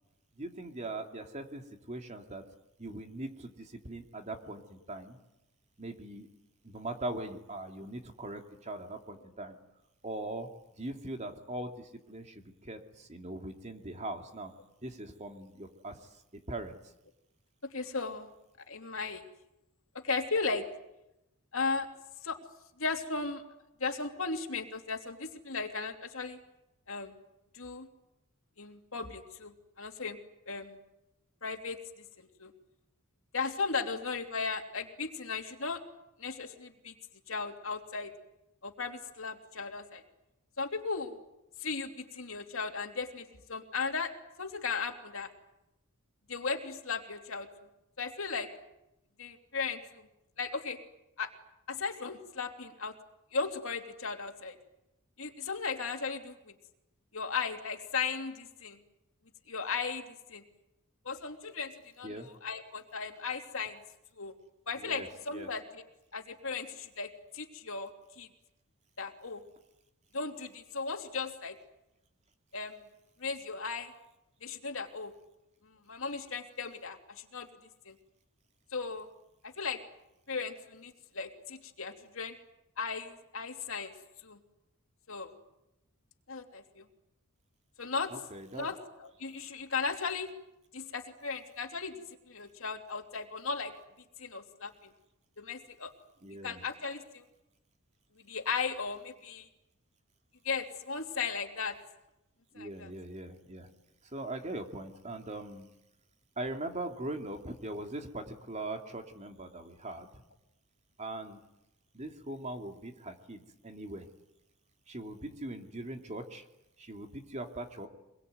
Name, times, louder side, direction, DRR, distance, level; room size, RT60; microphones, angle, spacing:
voice 1, 0.4-2.4 2.8-5.2 5.8-6.3 6.6-9.6 10.0-10.5 10.8-14.5 14.8-16.1 16.5-16.8 62.0-62.3 64.8-65.5 88.1-88.7 96.2-96.6 102.5-103.7 104.1-105.7 106.4-110.1 111.0-111.4 111.9-114.1 114.9-116.4 116.8-117.9, right 1 dB, 30° right, 5 dB, 2.7 m, -41 dB
voice 2, 17.6-18.3 18.7-19.2 20.0-20.6 21.5-21.9 22.2-22.4 22.8-23.4 23.8-26.4 26.9-27.1 27.5-27.9 28.6-30.2 30.5-30.8 31.4-32.5 33.3-35.8 36.2-36.9 37.3-38.1 38.6-40.0 40.6-41.2 41.6-44.1 44.4-45.3 46.3-47.5 48.0-48.5 49.2-50.1 50.4-50.8 51.2-51.3 51.7-52.9 53.3-54.5 55.2-56.5 57.1-58.8 59.5-60.0 60.3-60.4 61.0-63.8 64.2-64.3 64.7-65.8 66.1-67.9 68.2-68.3 69.0-69.4 70.1-71.5 72.5-72.8 73.2-73.9 74.4-75.1 75.9-77.5 77.8-77.9 78.7-79.1 79.6-79.8 80.3-82.3 82.8-83.9 84.2-84.4 85.1-85.3 86.3-86.8 87.8-88.1 88.6-90.3 90.7-92.0 92.3-93.7 94.2-94.9 95.4-95.9 96.4-97.2 98.2-99.5 100.4-101.8 102.5-102.9, left 4 dB, 65° left, 4 dB, 3.0 m, -36 dB
26.0 x 22.0 x 9.5 m, 0.90 s
head